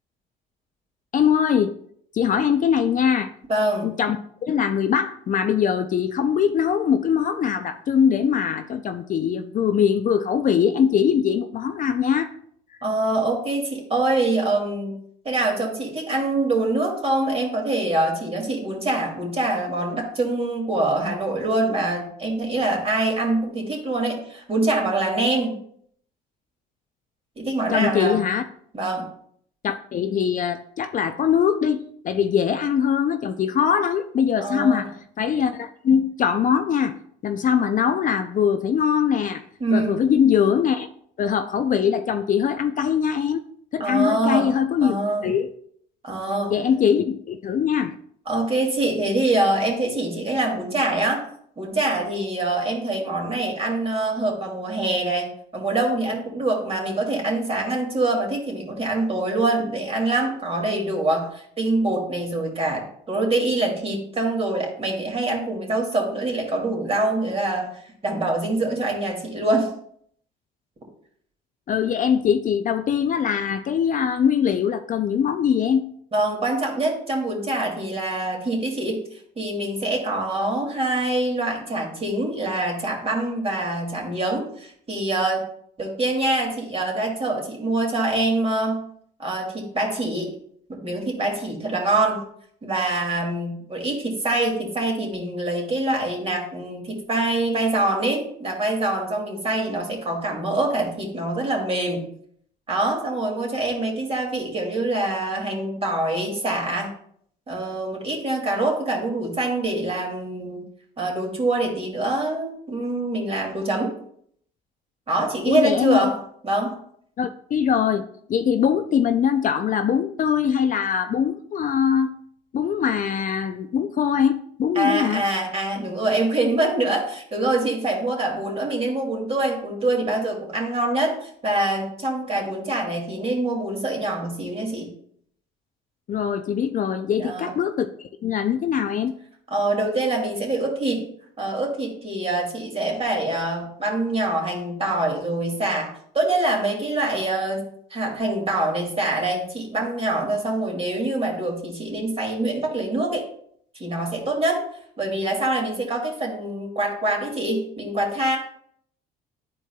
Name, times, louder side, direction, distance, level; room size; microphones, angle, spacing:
voice 1, 1.1-1.8 2.1-3.3 3.8-12.3 27.7-28.4 29.6-34.9 35.2-37.0 37.2-39.4 39.7-40.9 41.2-43.5 43.7-45.0 45.2-45.5 46.5-47.9 71.7-75.9 115.5-116.1 117.2-122.1 122.5-125.2 136.1-139.1, left 8 dB, 45° left, 0.4 m, -22 dB
voice 2, 3.5-3.9 12.8-15.0 15.2-25.6 27.4-28.2 28.7-29.1 34.4-34.9 39.6-40.0 43.8-44.5 44.8-45.3 46.0-46.6 48.3-51.3 51.6-67.7 68.0-69.7 76.1-85.5 85.8-88.8 89.2-90.3 90.7-92.2 92.6-102.1 102.7-106.9 107.5-110.7 111.0-113.9 115.1-116.8 124.7-134.9 137.2-137.5 139.5-141.1 141.4-153.3 153.7-154.6 155.0-158.4, right 2 dB, 30° right, 2.3 m, -24 dB
10.5 x 4.5 x 2.3 m
supercardioid pair, 80°, 20 cm